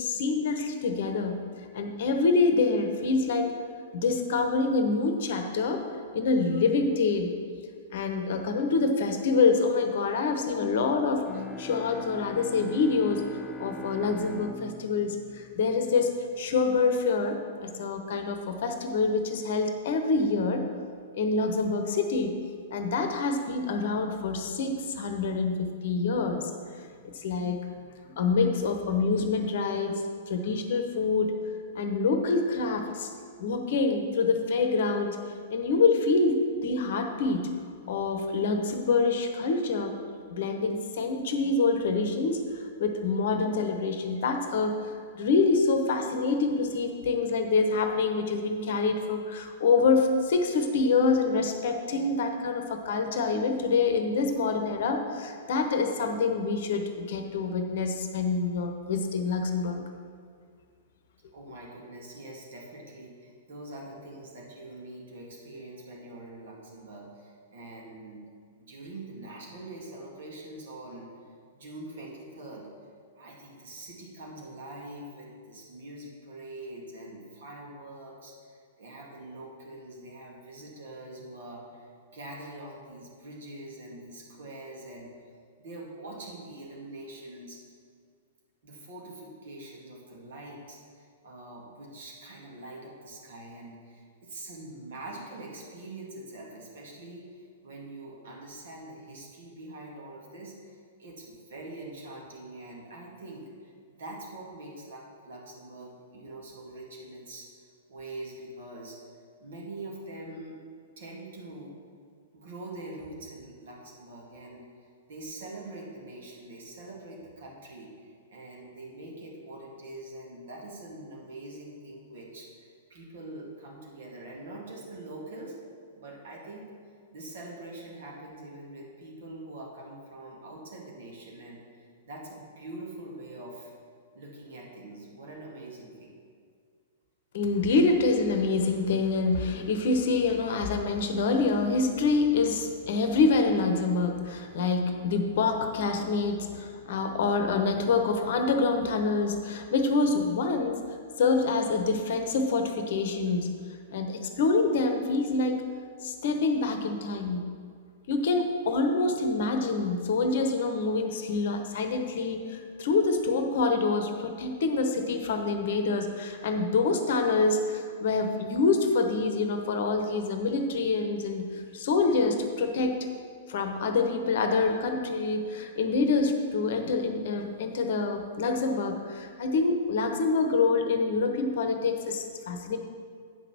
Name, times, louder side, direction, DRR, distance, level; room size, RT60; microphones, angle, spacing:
voice 1, 0.0-1.4 1.7-3.5 3.9-5.8 6.1-7.3 7.9-11.2 11.6-13.2 13.6-20.7 21.2-22.4 22.7-26.4 27.0-27.6 28.1-29.9 30.3-31.3 31.7-33.1 33.4-35.2 35.5-39.9 40.3-44.8 45.1-59.8 137.3-150.8 151.2-153.6 153.9-155.6 156.0-157.4 158.1-172.9 173.5-182.8, left 4 dB, 55° left, 6 dB, 0.9 m, -26 dB
Bowed string instrument, 11.3-16.4, left 2 dB, 15° left, 0.5 m, -43 dB
voice 2, 61.3-68.2 68.5-72.7 73.2-85.1 85.6-87.6 88.6-103.7 104.0-107.5 107.9-109.0 109.4-110.6 111.0-111.8 112.3-125.6 126.0-126.7 127.1-133.7 134.1-136.2, right 2 dB, 55° right, -2 dB, 2.1 m, -44 dB
8.9 x 6.0 x 6.1 m, 2.1 s
figure-of-eight pair, 105°, 0 cm